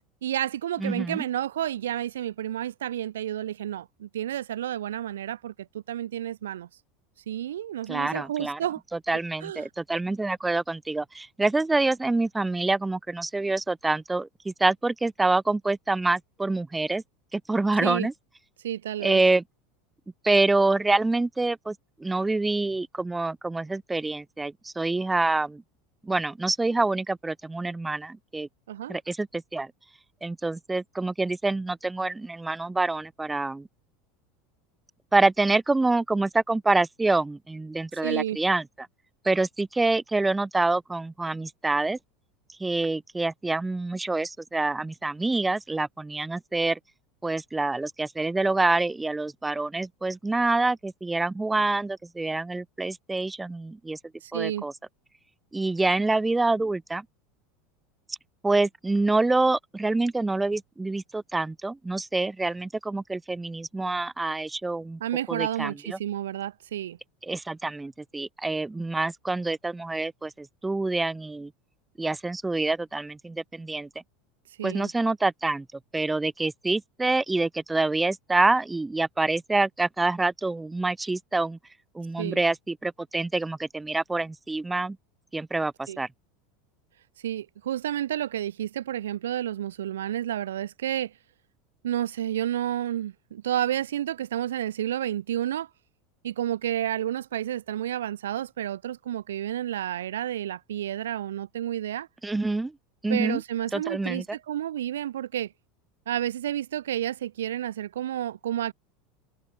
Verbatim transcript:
Y así como que ven que me Ujú. enojo y ya me dice mi primo: "Ay, está bien, te ayudo". Le dije: "No, tienes de hacerlo de buena manera porque tú también tienes manos". Sí, no se me hace Claro, claro, justo. totalmente, totalmente de acuerdo contigo. Gracias a Dios en mi familia como que no se vio eso tanto, quizás porque estaba compuesta más por mujeres que por Sí, varones, sí, tal vez. eh, pero realmente, pues, no viví como como esa experiencia. Soy hija, bueno, no soy hija única, pero tengo una hermana que Ajá. cre es especial. Entonces, como quien dice, no tengo her hermanos varones para para tener como como esa comparación en dentro de la Sí, crianza, pero sí que que lo he notado con con amistades que que hacían mucho eso, o sea, a mis amigas la ponían a hacer, pues, la los quehaceres del hogar y a los varones, pues, nada, que siguieran jugando, que siguieran el PlayStation y y ese tipo de sí, cosas. Y ya en la vida adulta, pues, no lo realmente no lo he vis visto tanto, no sé, realmente como que el feminismo ha ha hecho un ha poco de mejorado cambio. muchísimo, ¿verdad? Sí, Exactamente, sí, eh, más cuando estas mujeres, pues, estudian y y hacen su vida totalmente independiente, pues, no sí, se nota tanto, pero de que existe y de que todavía está y y aparece a a cada rato un machista, un un sí, hombre así prepotente, como que te mira por encima, siempre va a sí. pasar. Sí, justamente lo que dijiste, por ejemplo, de los musulmanes, la verdad es que, no sé, yo no todavía siento que estamos en el siglo veintiuno y como que algunos países están muy avanzados, pero otros como que viven en la era de la piedra o no tengo idea. Ujú, ujú, Pero se me hace muy totalmente. triste cómo viven, porque a veces he visto que ellas se quieren hacer como como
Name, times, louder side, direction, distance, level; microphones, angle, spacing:
voice 1, 0.2-6.7 7.3-8.8 9.4-9.7 17.8-18.1 18.6-19.2 28.7-29.0 38.0-38.4 54.2-54.7 65.0-67.0 74.6-74.9 82.2-82.4 85.9-86.0 87.2-91.1 91.8-95.7 96.2-102.1 103.1-105.5 106.1-108.7, right 11 dB, 70° right, 3.1 m, -30 dB
voice 2, 0.8-1.2 7.9-8.6 9.1-17.0 17.3-18.1 19.0-19.4 20.2-25.6 26.0-28.5 28.9-29.7 30.2-33.7 35.1-38.6 39.2-42.0 42.6-46.8 47.2-54.0 54.3-54.7 55.5-57.0 58.4-65.0 65.3-66.0 67.2-71.5 72.0-73.9 74.6-75.7 75.9-81.6 81.9-85.0 85.3-86.1 102.2-102.7 103.0-103.4 103.7-104.2, right 2 dB, 10° right, 7.7 m, -26 dB
figure-of-eight pair, 80°, 0 cm